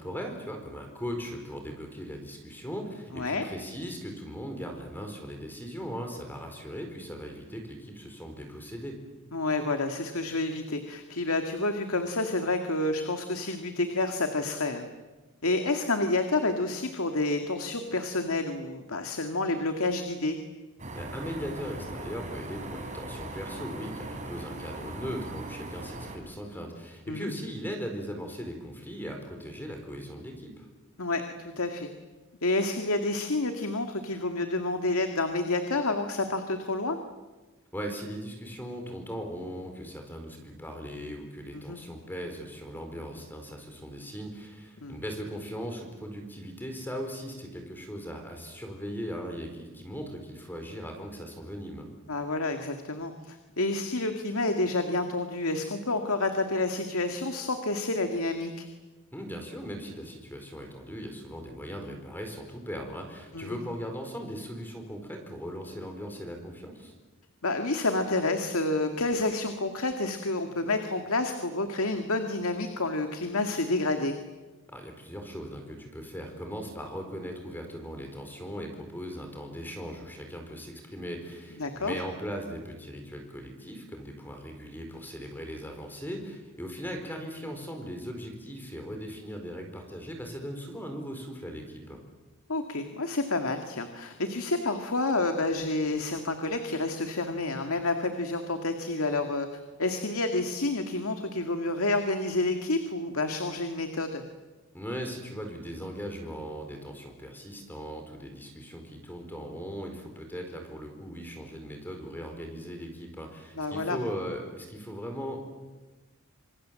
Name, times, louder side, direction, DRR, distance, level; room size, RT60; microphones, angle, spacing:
voice 1, 0.0-9.0 20.9-30.7 37.7-51.9 59.1-66.9 74.7-92.0 104.7-115.4, equal, 10° left, 4 dB, 4.5 m, -39 dB
voice 2, 3.1-3.4 9.3-14.9 15.4-20.4 27.1-27.3 31.0-31.9 32.4-37.0 41.5-41.8 44.8-45.0 52.1-58.7 63.3-63.6 67.4-74.1 81.6-81.9 92.5-99.5 99.8-104.2 113.6-114.0, left 2 dB, 85° left, 6 dB, 2.1 m, -29 dB
sound 1, 20.8-26.2, right 2 dB, 35° right, 4.8 m, -39 dB
28.5 x 26.5 x 7.7 m, 1.2 s
head